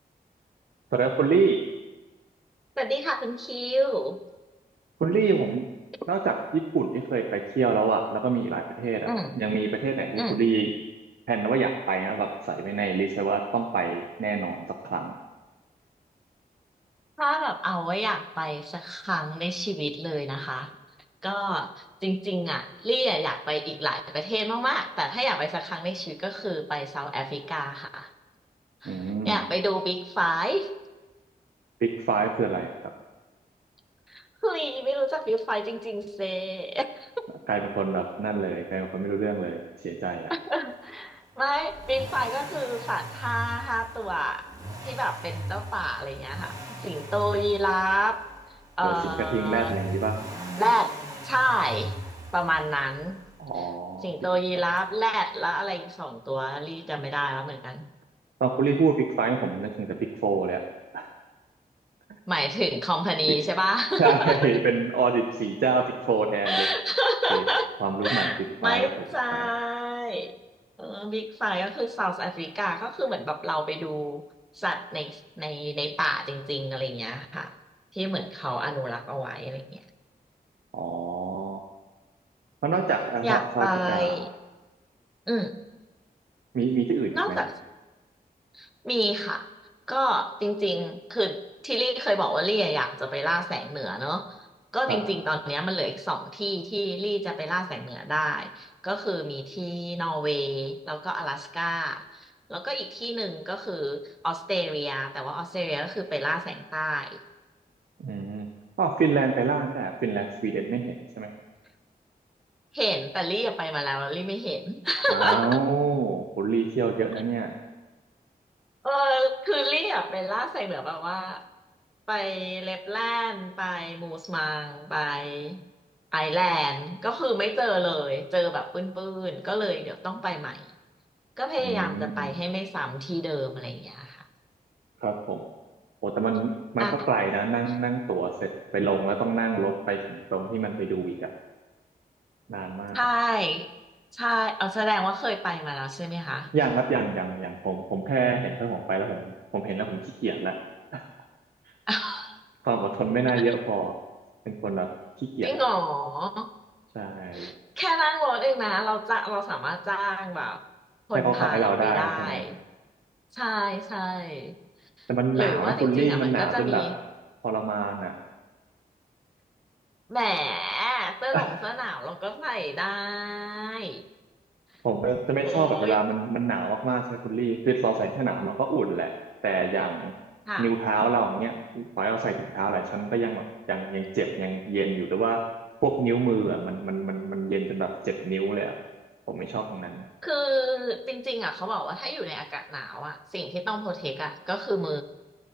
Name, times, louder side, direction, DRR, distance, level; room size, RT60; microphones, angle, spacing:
voice 1, 0.9-1.6 5.0-5.6 6.1-9.1 9.3-10.7 11.3-15.1 28.9-29.4 31.8-32.7 37.5-40.3 48.8-50.1 53.4-54.1 58.4-59.9 60.2-60.6 60.9-61.1 64.0-66.7 67.3-67.4 67.8-68.3 68.6-68.9 69.3-69.5 80.7-81.6 82.6-84.1 86.5-87.4 94.9-95.0 108.0-108.5 108.8-111.3 115.1-117.5 131.6-132.3 135.0-135.4 136.0-138.5 138.7-141.3 142.5-143.0 146.5-150.5 150.9-151.0 152.6-153.9 154.5-154.9 155.2-155.5 156.9-157.5 161.1-162.4 165.1-166.8 167.4-168.1 171.3-171.5 174.8-179.1 179.4-180.1 180.6-183.4 183.7-185.4 185.8-188.7 189.3-190.0, right 5 dB, 90° right, 4 dB, 0.7 m, -26 dB
voice 2, 2.8-4.2 9.1-9.3 10.2-10.4 17.2-20.7 21.2-28.1 28.8-30.7 34.1-37.3 40.3-44.5 44.9-48.2 48.8-49.8 50.6-51.0 51.2-51.9 52.3-53.2 53.6-53.7 54.0-57.9 62.3-64.5 66.5-67.7 68.0-70.4 70.8-74.2 74.5-77.6 77.9-79.8 83.2-84.3 85.3-85.6 87.1-87.5 88.5-89.5 89.9-94.4 94.7-107.2 112.7-115.5 118.8-121.4 122.1-125.6 126.1-130.7 131.4-134.2 136.8-137.0 142.9-143.7 144.1-146.5 151.9-152.4 153.4-153.5 155.4-156.5 157.3-160.6 161.1-162.6 163.3-164.6 165.0-165.1 165.3-167.0 170.1-174.0 175.4-176.0 180.5-180.7 190.2-195.0, right 1 dB, ahead, 9 dB, 0.6 m, -28 dB
Accelerating revving vroom, 41.5-53.5 54.8-54.9, right 1 dB, 20° right, 1.6 m, -38 dB
15.5 x 8.5 x 3.9 m, 1.1 s
wide cardioid pair, 110°, 16 cm